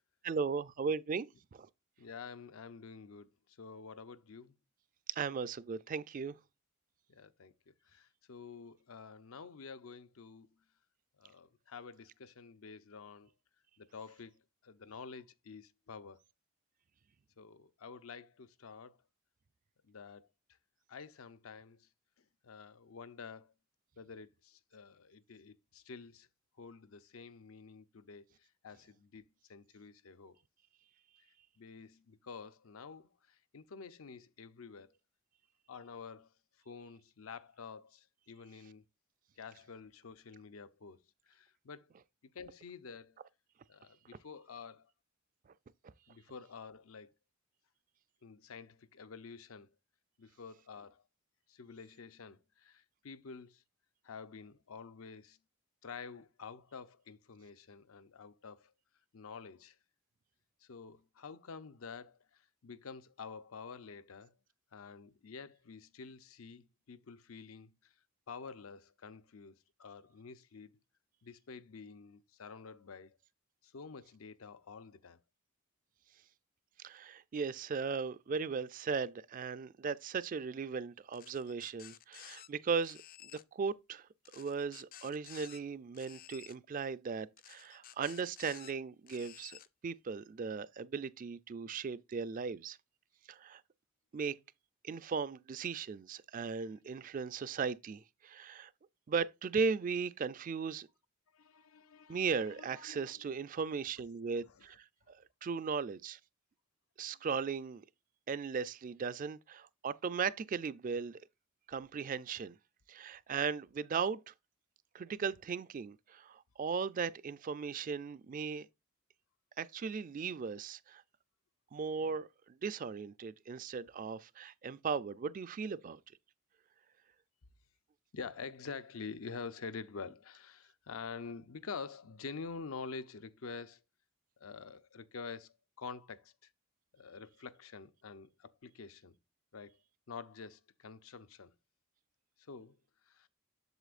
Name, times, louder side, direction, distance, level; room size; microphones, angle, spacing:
voice 1, 0.2-1.3 1.5-1.7 5.1-6.4 76.8-92.8 93.3-93.6 94.1-94.4 94.8-98.7 99.1-100.9 102.1-106.2 107.0-107.8 108.3-111.2 111.7-112.6 112.9-114.3 114.9-118.7 119.6-121.0 121.7-126.0, right 5 dB, 40° right, 0.3 m, -37 dB
voice 2, 2.0-4.6 7.1-10.6 11.2-13.3 13.8-16.2 17.4-19.0 19.8-20.6 20.9-21.9 22.2-23.5 24.0-26.3 26.6-30.4 31.6-34.9 35.7-36.3 36.7-38.8 39.4-41.0 41.3-41.9 42.3-43.2 43.7-44.9 46.1-47.1 48.2-49.7 50.2-51.0 51.5-53.6 54.0-55.4 55.8-58.7 59.1-59.8 60.6-64.3 64.7-67.9 68.3-70.8 71.2-73.2 73.6-75.2 101.3-103.3 104.4-104.7 107.1-107.3 128.1-133.8 134.4-136.5 136.9-139.1 139.5-139.8 140.1-141.5 142.4-142.8 143.0-143.3, left 5 dB, 80° left, 0.6 m, -48 dB
sound 1, 81.1-82.5 82.8-83.4 84.2-85.6 85.9-86.6 87.4-88.7 89.1-89.7, left 12 dB, 40° left, 0.4 m, -53 dB
8.0 x 6.9 x 2.5 m
head